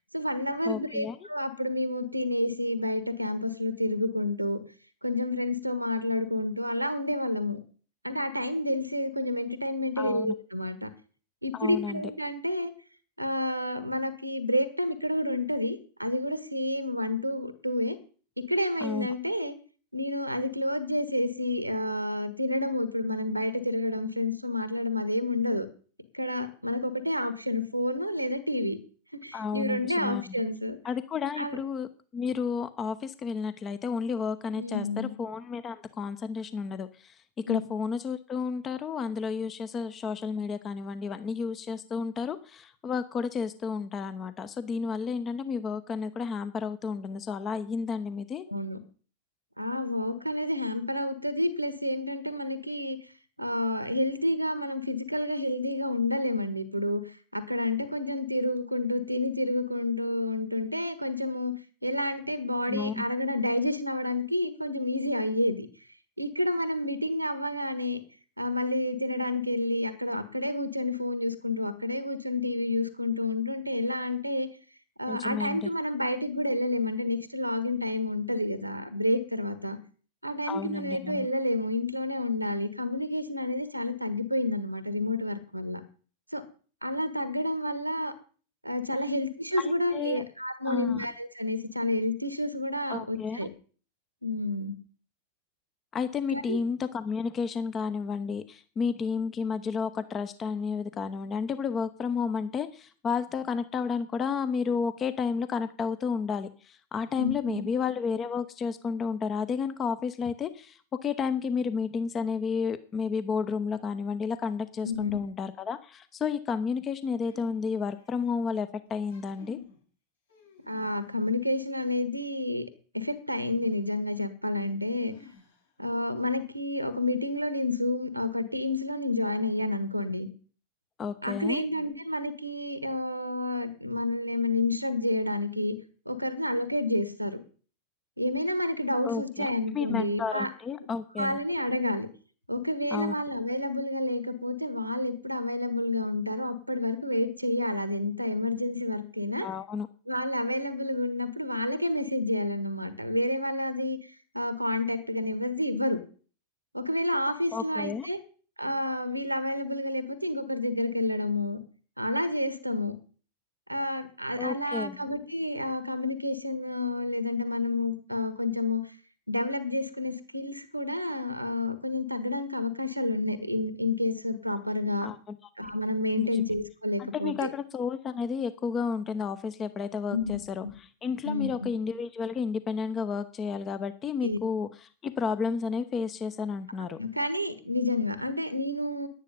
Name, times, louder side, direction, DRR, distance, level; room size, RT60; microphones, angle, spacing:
voice 1, 0.1-4.6 5.0-7.6 8.0-10.9 11.4-12.7 13.2-18.0 18.4-19.5 19.9-25.7 26.1-28.8 29.2-30.8 31.4-31.6 34.6-35.1 37.5-37.6 48.5-48.8 49.6-53.0 53.4-61.5 61.8-65.7 66.2-68.0 68.4-74.5 75.0-79.8 80.2-85.8 86.3-86.4 86.8-88.1 88.6-93.5 94.2-94.8 96.3-96.6 107.2-107.6 114.8-115.2 120.7-122.7 122.9-125.1 125.8-130.3 131.2-135.8 136.0-137.4 138.2-140.5 141.2-142.1 142.5-149.5 150.1-154.0 154.3-156.0 156.7-158.2 158.6-161.6 162.0-162.9 163.7-169.0 169.3-175.1 175.6-177.5 180.1-180.7 181.2-181.7 184.2-184.4 186.9-189.1, left 1 dB, 90° right, 14 dB, 1.4 m, -29 dB
voice 2, 0.7-1.2 10.0-10.3 11.5-12.1 18.8-19.1 29.3-30.3 30.8-48.4 62.7-63.0 75.1-75.7 80.5-81.3 89.6-90.2 90.7-91.1 92.9-93.5 95.9-119.6 131.0-131.6 139.0-139.5 139.7-141.4 142.9-143.1 149.4-149.9 157.5-158.1 164.4-165.0 175.0-175.4 176.2-176.3 177.0-180.7 181.0-184.7 185.0-187.0, left 5 dB, 25° left, 12 dB, 0.9 m, -32 dB
sound 1, 117.1-118.4 118.9-119.8 120.3-121.2 123.2-123.3 125.1-125.9, left 8 dB, 75° left, 6.4 m, -53 dB
11.0 x 9.9 x 5.4 m, 0.40 s
figure-of-eight pair, 90°, 0 cm